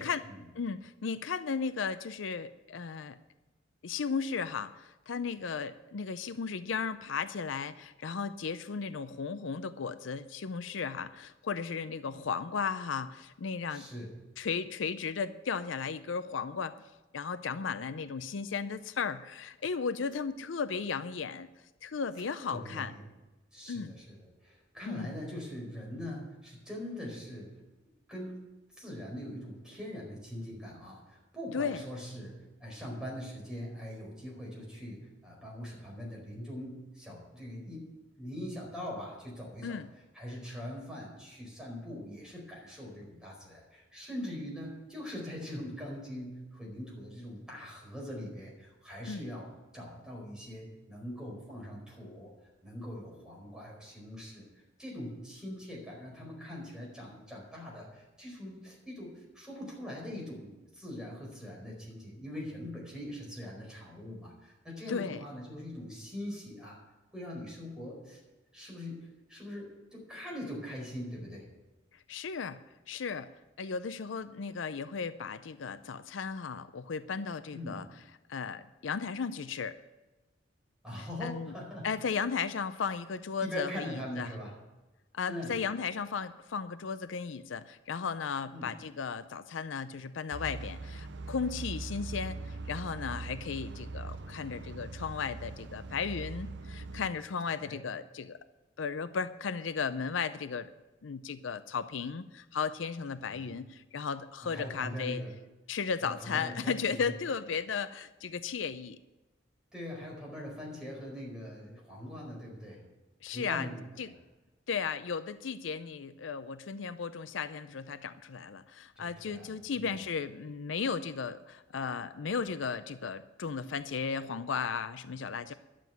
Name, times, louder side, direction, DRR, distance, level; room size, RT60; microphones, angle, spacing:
voice 1, 0.0-0.5 13.7-14.1 22.4-23.1 23.5-27.6 28.1-37.8 38.2-39.8 40.1-49.5 49.7-52.3 52.6-66.8 67.1-68.2 68.5-71.5 77.5-77.9 80.8-81.9 83.4-84.6 85.3-85.6 88.5-88.7 97.5-97.8 103.3-103.6 104.4-105.3 106.0-107.1 109.7-112.8 113.3-114.2 119.0-120.0, equal, 5° right, -3 dB, 4.7 m, -42 dB
voice 2, 0.5-3.2 3.8-13.9 14.4-16.8 17.1-21.5 21.8-22.9 23.7-23.9 24.9-25.1 31.5-31.8 39.6-39.9 49.1-49.2 64.9-65.2 72.1-72.6 72.9-73.3 73.6-77.9 78.3-79.8 81.0-81.5 81.8-84.3 85.1-98.4 98.8-100.7 101.0-105.2 105.7-109.0 113.2-113.7 114.0-114.1 114.7-125.5, left 5 dB, 80° left, 13 dB, 0.5 m, -35 dB
sound 1, 90.3-97.1, right 3 dB, 65° right, 0.7 m, -41 dB
11.5 x 7.6 x 9.2 m, 1.1 s
head